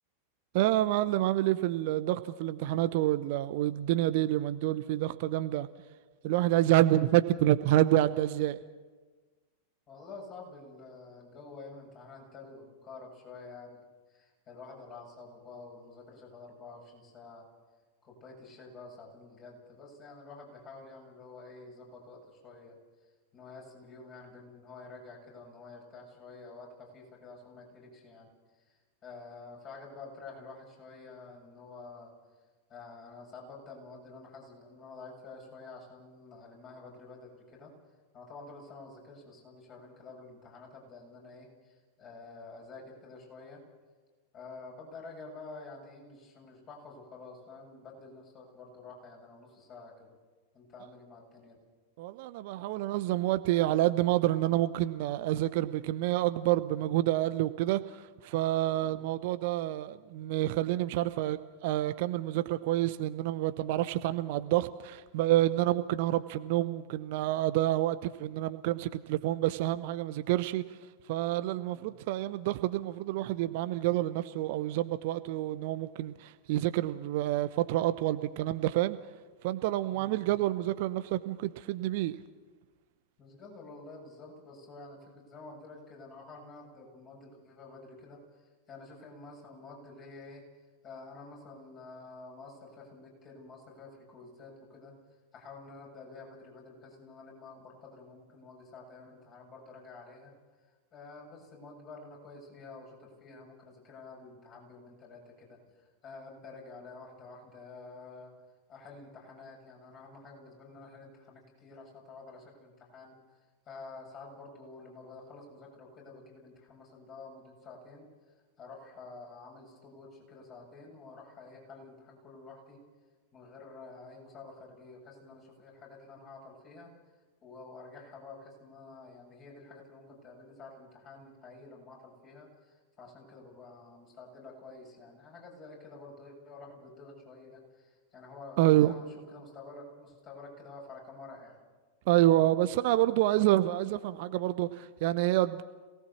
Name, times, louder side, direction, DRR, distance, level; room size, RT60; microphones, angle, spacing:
voice 1, 0.5-5.7 6.2-8.6 52.0-70.8 71.1-79.0 79.4-82.2 138.6-138.9 142.1-145.6, right 15 dB, 50° right, 13 dB, 0.8 m, -28 dB
voice 2, 9.9-13.8 14.1-17.5 18.0-22.8 23.3-32.1 32.7-37.7 38.1-43.6 44.3-50.1 50.5-51.6 58.8-59.1 71.7-72.0 79.9-80.3 83.2-90.4 90.8-95.0 95.3-100.3 100.9-108.3 108.7-122.8 123.3-126.9 127.4-139.1 139.3-141.6, left 3 dB, 30° left, -1 dB, 7.7 m, -49 dB
27.0 x 18.5 x 7.2 m, 1.3 s
figure-of-eight pair, 90°, 0 cm